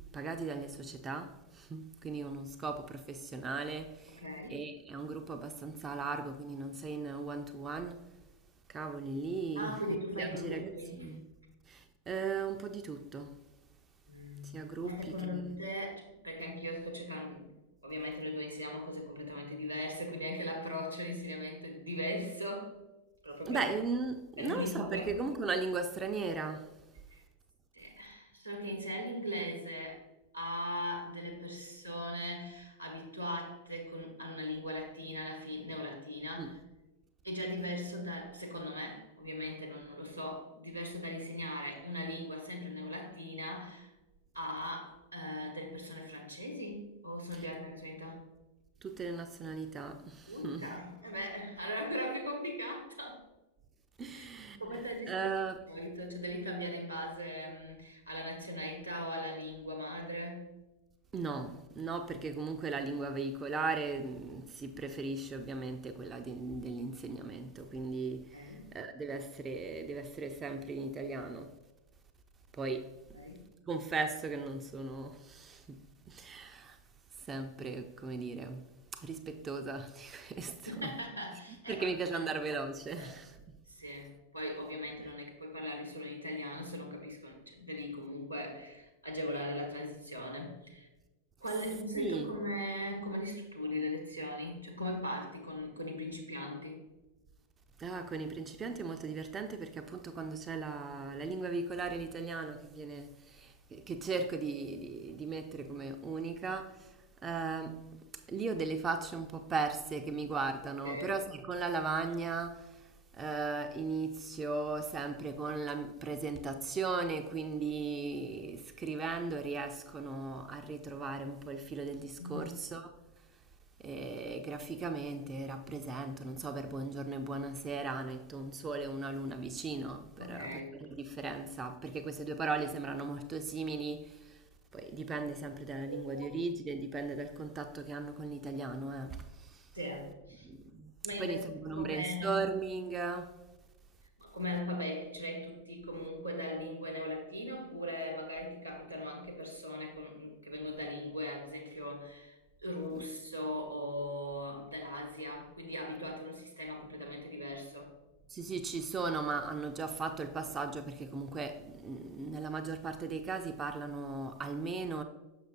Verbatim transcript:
pagati dalle società, quindi con uno scopo professionale Ok. e è un gruppo abbastanza largo, quindi non sei in one to one, cavoli, Ah, lì quindi tu fai viaggi gruppi. ragazzini. Eh, un po' di tutto, sia Ma gruppi che... secondo te, perché anch'io sto cercando, ovviamente noi due insegniamo cose completamente diverse, quindi anche l'approccio all'insegnamento è diverso, proprio per, Beh, mm, per non lo so perché l'unico. comunque è una lingua straniera. Eh, Solo che insegnare l'inglese a delle persone abituate con- a una lingua latina, alla fine, neolatina, Mm. è già diverso da, secondo me, ovviamente non, non lo so, diverso dall'insegnare una lingua sempre neolatina a eh, delle persone francesi o sono di altre nazionalità? Tutte le nazionalità. Urca, e beh, allora è ancora più complicato. Come te gestisci di Eh, solito? Cioè devi cambiare in base mm, alla nazionalità o alla lingua madre? no, no, perché comunque la lingua veicolare mh, si preferisce ovviamente quella di- dell'insegnamento, quindi Ok, eh, deve essere, deve essere sempre in italiano. Poi ok. confesso che non sono sempre, come dire, rispettosa di questo, Eh, perché mi piace andare vabbè. veloce. Sì, poi ovviamente non è che puoi parlargli solo in italiano se non capiscono, cioè, devi comunque agevolare la transizione. Qual- di solito Sì. come, come li strutturi le lezioni? Cioè come parti con, con i principianti? Ah, con i principianti è molto divertente perché appunto quando c'è la, la lingua veicolare l'italiano che viene, che cerco di, di- di mettere come unica, eh, lì ho delle facce un po' perse che mi guardano, però Ok. se con la lavagna eh, inizio sempre con la presentazione, quindi scrivendo riescono a ritrovare un po' il filo del Mhm. discorso e graficamente rappresento, non so, per buongiorno e buonasera metto un sole e una luna vicino per, Ok. per fare la differenza, perché queste due parole sembrano molto simili, poi dipende sempre dalla lingua di origine, dipende dal contatto che hanno con l'italiano, eh. Sì. Ma Poi invece iniziamo con un come, brainstorming. come alfabeti, ce l'hai tutti comunque da lingue neolatine oppure magari ti capitano anche persone con- che vengono da lingue, ad esempio russo o dall'Asia, quindi abituati ad un sistema completamente diverso? Sì, sì, ci sono, ma hanno già fatto il passaggio perché comunque mh, nella maggior parte dei casi parlano almeno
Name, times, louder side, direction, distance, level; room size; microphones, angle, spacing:
voice 1, 0.1-4.2 4.5-8.0 8.7-11.2 11.7-13.3 14.4-15.6 23.5-26.7 36.4-36.5 48.8-50.7 54.0-54.8 55.1-55.6 61.1-71.5 72.5-72.9 73.7-75.8 76.1-76.8 77.3-78.7 78.9-80.7 81.7-83.4 92.0-92.3 97.8-106.9 107.2-107.8 108.3-112.9 113.1-122.9 123.8-130.5 131.0-134.4 134.7-139.7 140.4-140.9 141.2-143.3 158.3-165.0, right 4 dB, 20° right, 0.4 m, -37 dB
voice 2, 4.1-4.6 9.5-11.1 14.1-14.6 14.8-17.5 17.8-22.7 23.2-23.7 24.4-25.2 27.1-27.2 27.7-30.0 30.3-36.6 37.2-43.9 44.3-48.2 50.3-53.2 54.1-54.3 54.6-55.3 55.7-60.5 68.3-68.6 73.1-73.4 80.7-82.2 83.0-83.2 83.7-90.9 91.4-96.8 110.8-111.1 122.2-122.5 130.2-130.8 135.9-136.0 139.7-140.5 141.0-141.4 141.7-142.4 144.2-157.9, left 1 dB, 90° right, 1.1 m, -39 dB
6.3 x 6.3 x 2.4 m
figure-of-eight pair, 90°, 0 cm